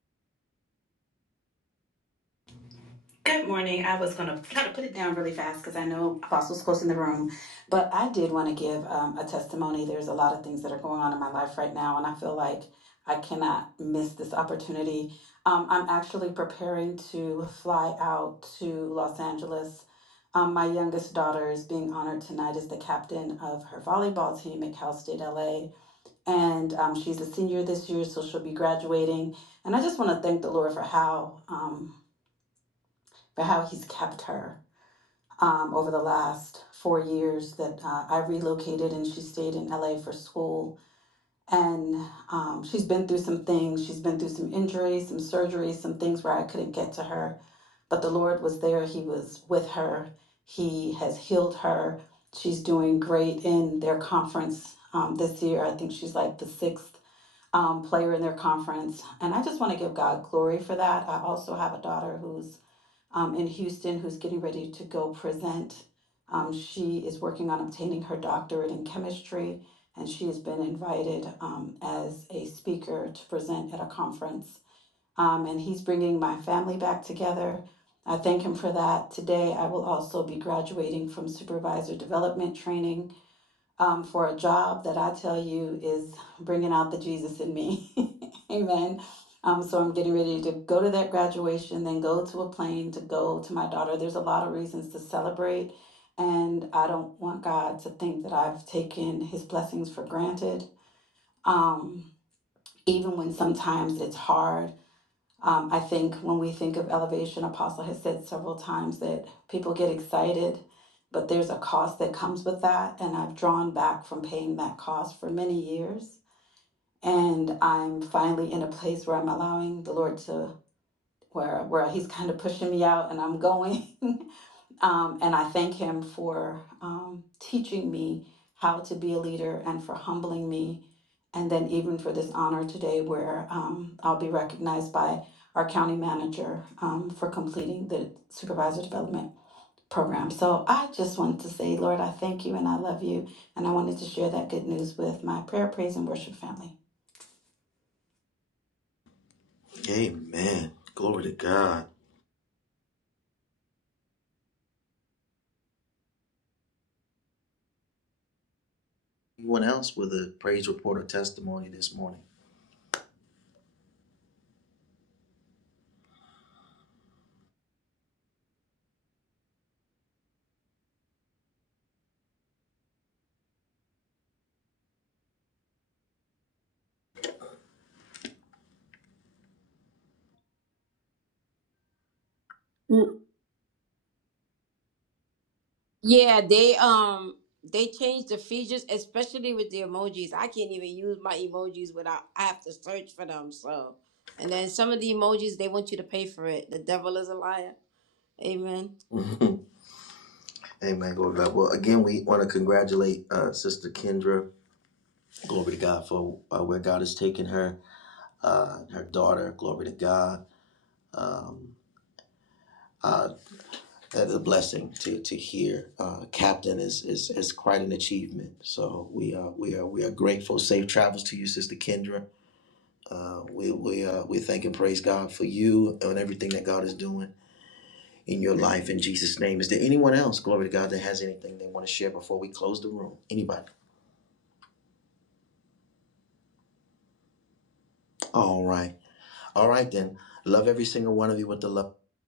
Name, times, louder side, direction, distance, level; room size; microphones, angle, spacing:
voice 1, 3.2-12.6 13.1-15.2 15.4-19.7 20.3-25.7 26.3-31.9 33.4-34.5 35.4-40.7 41.5-47.3 47.9-50.1 50.5-52.0 52.3-56.7 57.5-62.5 63.1-65.8 66.3-69.6 70.0-74.4 75.2-77.6 78.1-83.1 83.8-88.1 88.5-95.7 96.2-100.6 101.4-102.0 102.9-104.7 105.4-109.2 109.5-110.6 111.1-116.0 117.0-120.5 121.3-124.5 124.8-128.2 128.6-130.8 131.3-135.2 135.5-139.3 139.5-139.6 139.9-146.7, left 1 dB, 5° left, 0.9 m, -28 dB
voice 2, 149.7-151.8 159.4-162.2 177.2-177.6 194.5-194.7 199.1-199.6 199.9-200.3 200.6-204.4 205.4-210.4 211.1-211.7 213.0-213.3 213.6-213.8 214.1-222.2 223.1-227.3 227.7-233.6 238.2-238.9 239.2-241.8, left 5 dB, 70° left, 0.4 m, -27 dB
voice 3, 186.0-187.3 187.7-193.9 194.4-197.7 198.4-198.9, right 6 dB, 75° right, 0.3 m, -26 dB
4.3 x 2.0 x 2.2 m
head